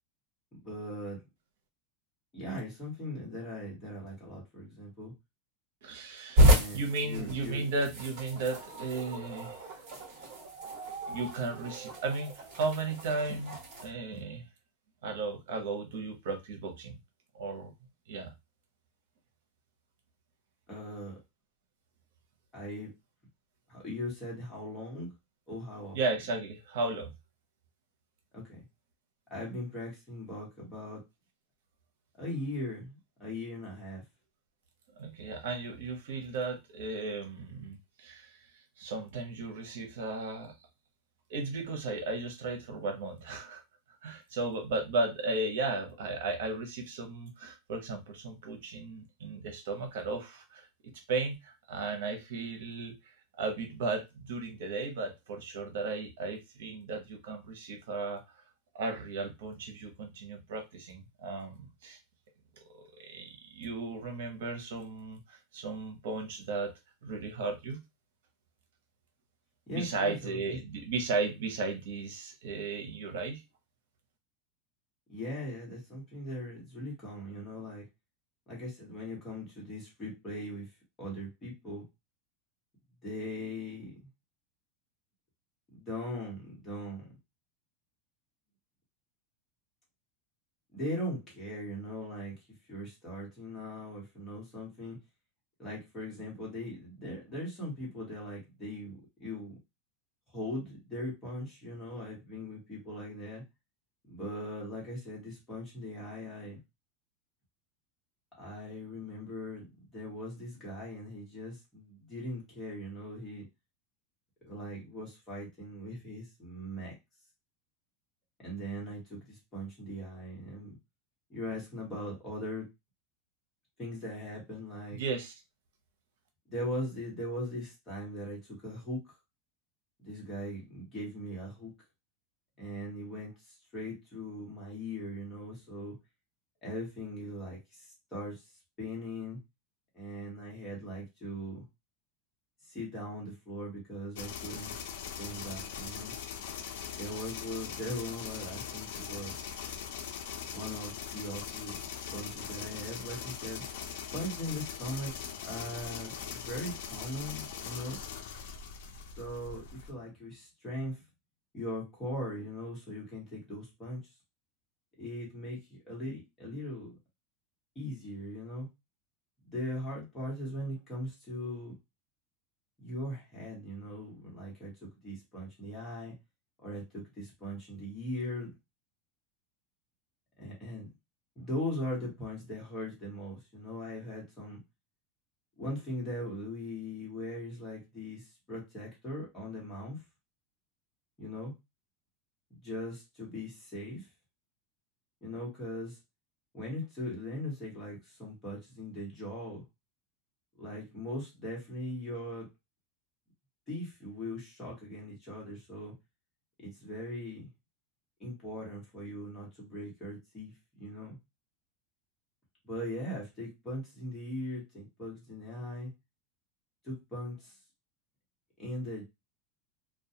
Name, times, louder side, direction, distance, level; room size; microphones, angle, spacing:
voice 1, 0.5-1.2 2.3-5.1 6.4-7.6 14.1-14.2 20.7-21.2 22.5-22.9 23.7-25.1 25.5-26.0 28.3-28.6 29.3-31.0 32.2-34.0 69.7-70.6 75.1-77.9 78.5-80.7 81.0-81.9 83.0-84.1 85.7-87.1 90.7-92.3 92.7-95.0 95.6-99.5 100.3-103.4 104.1-106.6 108.4-109.7 109.9-113.4 114.4-117.0 118.4-120.8 121.3-122.7 123.8-125.0 126.5-129.0 130.0-131.7 132.6-136.0 136.6-138.4 138.8-139.4 139.9-141.6 142.7-144.7 145.2-146.1 146.9-149.4 150.5-151.8 152.1-153.6 154.1-155.1 155.4-158.0 159.2-161.0 161.5-164.0 165.0-166.9 167.7-168.7 169.4-171.7 172.8-174.7 175.0-176.1 176.6-178.5 180.4-180.9 181.4-184.6 185.6-190.0 191.2-191.5 192.6-194.1 195.2-196.0 196.5-199.6 200.6-202.5 203.7-205.9 206.6-207.5 208.2-211.2 212.6-215.9 216.8-217.5 218.6-219.0, left 1 dB, 15° left, 1.1 m, -40 dB
voice 2, 5.8-9.8 11.1-13.6 13.8-14.5 15.0-16.9 17.3-17.7 18.1-18.3 25.9-27.1 35.0-38.5 38.8-40.5 41.3-43.6 44.0-50.7 51.1-58.2 58.7-62.0 62.7-66.7 67.0-67.8 69.7-73.4 124.9-125.3, right 3 dB, 85° right, 0.7 m, -35 dB
sound 1, 6.4-13.9, equal, 45° right, 1.1 m, -30 dB
sound 2, 144.2-159.9, left 8 dB, 80° left, 0.4 m, -41 dB
2.3 x 2.2 x 2.7 m
supercardioid pair, 175°, 0 cm